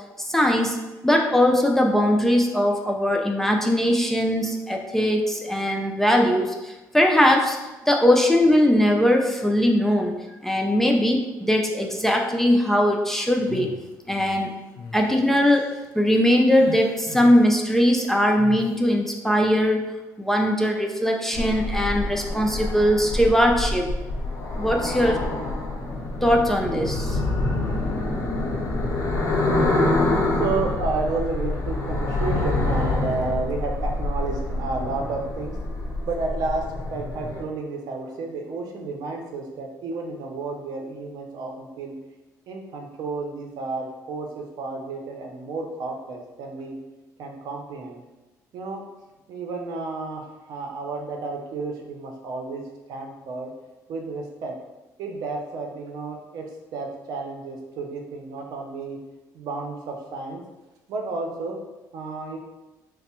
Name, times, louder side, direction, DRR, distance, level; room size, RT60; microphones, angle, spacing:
voice 1, 0.2-0.8 1.0-7.6 7.9-13.7 14.1-14.5 14.9-23.9 24.6-25.2 26.2-27.2, equal, 5° left, 2 dB, 0.3 m, -20 dB
sound 1, 13.5-14.4 14.8-15.0 15.4-15.9 16.5-17.4 18.4-18.7, left 4 dB, 80° left, 0.5 m, -38 dB
sound 2, 21.3-37.4, left 2 dB, 45° left, 0.8 m, -26 dB
voice 2, 30.3-35.6 36.1-41.9 42.5-46.8 47.2-48.0 48.5-48.8 49.3-52.6 52.9-53.5 53.9-54.6 55.0-59.0 59.3-60.4 60.9-61.6 61.9-62.4, right 3 dB, 70° right, 2 dB, 0.6 m, -31 dB
3.3 x 2.1 x 4.2 m, 1.1 s
cardioid pair, 120°, 7 cm